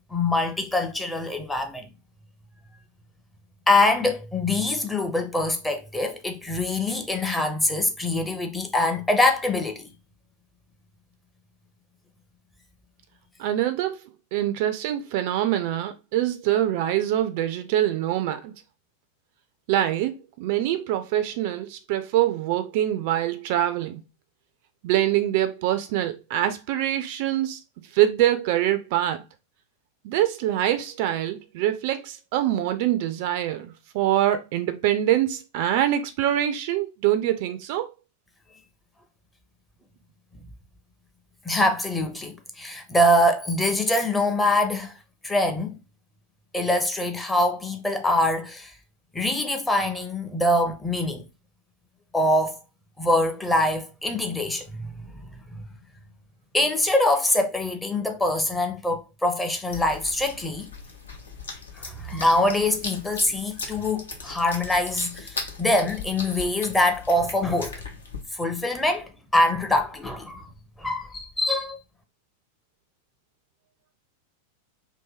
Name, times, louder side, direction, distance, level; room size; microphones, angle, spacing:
voice 1, 0.1-1.9 3.7-9.9 41.4-44.9 45.2-45.7 46.5-48.7 49.1-51.2 52.1-52.6 53.0-54.8 55.1-55.3 56.5-60.7 61.7-67.7 68.3-70.5 70.8-71.8, left 1 dB, 10° left, 0.6 m, -24 dB
voice 2, 13.4-14.0 14.3-18.5 19.7-24.0 24.8-27.6 27.9-29.2 30.0-37.9, right 12 dB, 50° right, 0.4 m, -24 dB
sound 1, 59.7-68.2, left 4 dB, 70° left, 0.8 m, -38 dB
2.8 x 2.7 x 3.5 m
figure-of-eight pair, 90°, 0 cm